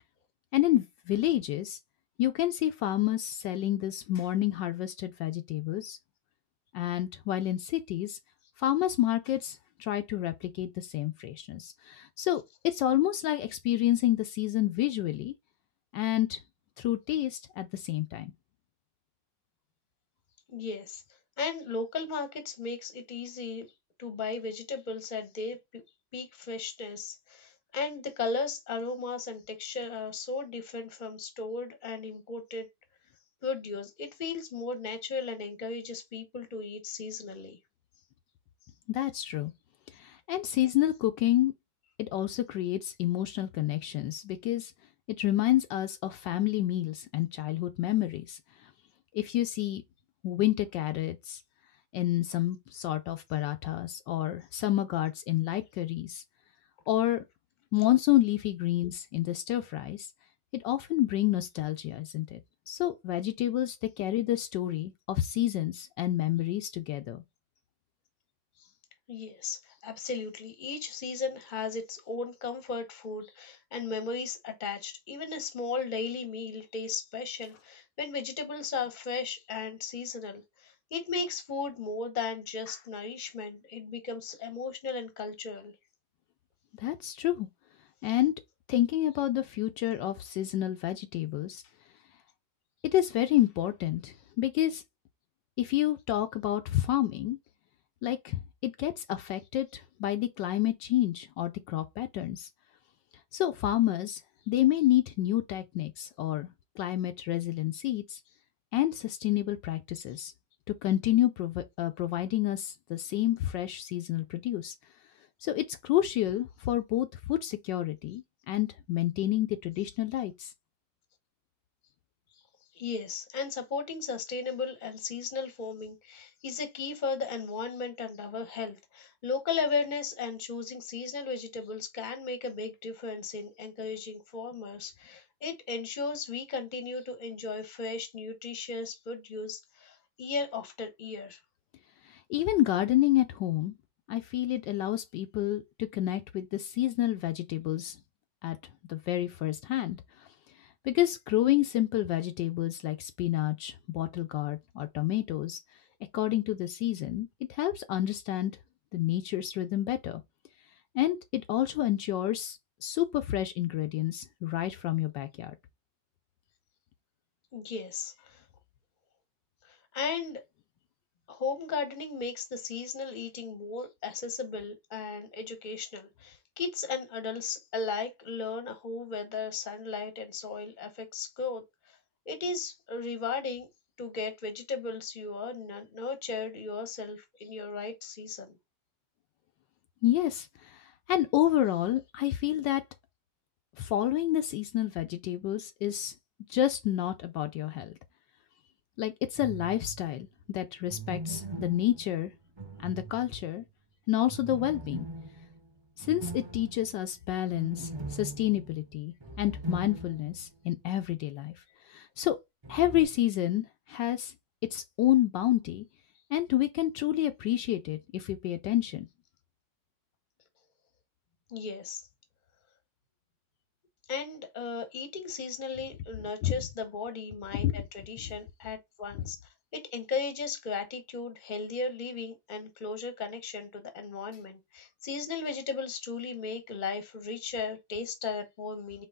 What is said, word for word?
And in villages, you can see farmers selling this morning harvested vegetables. And while in cities, farmers markets try to replicate the same freshness. So it's almost like experiencing the season visually and through taste at the same time. Yes, and local markets makes it easy to buy vegetables at their pe- peak freshness, and the colors, aromas, and texture are so different from stored and imported produce. It feels more natural and encourages people to eat seasonally. That's true. And seasonal cooking, it also creates emotional connections because it reminds us of family meals and childhood memories. If you see winter carrots in some sort of parathas, or summer gourds in light curries, or monsoon leafy greens in the stir fries, it often brings nostalgia, isn't it? So vegetables, they carry the story of seasons and memories together. Yes, absolutely. Each season has its own comfort food and memories attached. Even a small daily meal tastes special when vegetables are fresh and seasonal. It makes food more than just nourishment, it becomes emotional and cultural. That's true. And thinking about the future of seasonal vegetables, it is very important because if you talk about farming, like it gets affected by the climate change or the crop patterns. So farmers, they may need new techniques or climate resilient seeds and sustainable practices to continue provi- uh, providing us the same fresh seasonal produce. So it's crucial for both food security and maintaining the traditional diets. Yes, and supporting sustainable and seasonal farming is a key for the environment and our health. Local awareness and choosing seasonal vegetables can make a big difference in encouraging farmers. It ensures we continue to enjoy fresh, nutritious produce year after year. Even gardening at home, I feel it allows people to connect with the seasonal vegetables at the very first hand. Because growing simple vegetables like spinach, bottle gourd, or tomatoes according to the season, it helps understand the nature's rhythm better. And it also ensures super fresh ingredients right from your backyard. Yes, and home gardening makes the seasonal eating more accessible and educational. Kids and adults alike learn how weather, sunlight, and soil affects growth. It is rewarding to get vegetables you are nu- nurtured yourself in your right season. Yes, and overall, I feel that following the seasonal vegetables is just not about your health. Like it's a lifestyle that respects the nature and the culture and also the well being. Since it teaches us balance, sustainability, and mindfulness in everyday life. So every season has its own bounty, and we can truly appreciate it if we pay attention. Yes. And uh, eating seasonally nurtures the body, mind, and tradition at once. It encourages gratitude, healthier living, and closer connection to the environment. Seasonal vegetables truly make life richer, tastier, and more meaningful.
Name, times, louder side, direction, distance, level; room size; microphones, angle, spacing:
voice 1, 0.5-1.8 2.2-6.0 6.7-8.2 8.6-15.3 15.9-16.4 16.8-18.3 38.9-39.5 39.9-41.5 42.0-44.7 45.2-48.4 49.1-49.8 50.2-51.4 51.9-56.2 56.9-57.2 57.7-60.1 60.5-62.4 62.7-67.2 86.8-87.5 88.0-88.3 88.7-91.6 92.9-94.8 95.6-97.4 98.0-102.5 103.3-104.2 104.5-108.2 108.7-110.3 110.8-114.7 115.4-120.5 142.3-143.7 144.1-148.0 148.4-148.6 148.9-150.0 150.8-155.6 156.1-158.5 158.9-160.2 160.9-165.5 190.0-192.8 193.8-196.1 196.5-198.0 199.0-202.3 202.8-203.6 204.1-205.1 206.0-211.5 211.9-212.4 212.7-214.3 214.7-215.9 216.3-219.1 226.4-226.5 227.5-227.8, left 14 dB, 75° left, 1.2 m, -29 dB
voice 2, 20.5-21.0 21.4-23.7 24.0-25.8 26.1-32.7 33.4-37.6 64.3-64.4 68.6-68.7 69.1-85.7 122.7-141.4 167.5-168.4 169.6-170.4 171.3-181.6 182.3-183.7 184.0-188.5 221.5-222.1 224.1-229.4 229.7-239.1, left 4 dB, 35° left, 0.9 m, -36 dB
sound 1, 199.3-200.1 200.9-203.6 204.3-210.5 210.8-210.9 212.6-213.0, right 2 dB, 25° right, 0.6 m, -41 dB
4.5 x 3.3 x 3.4 m
omnidirectional pair, 2.1 m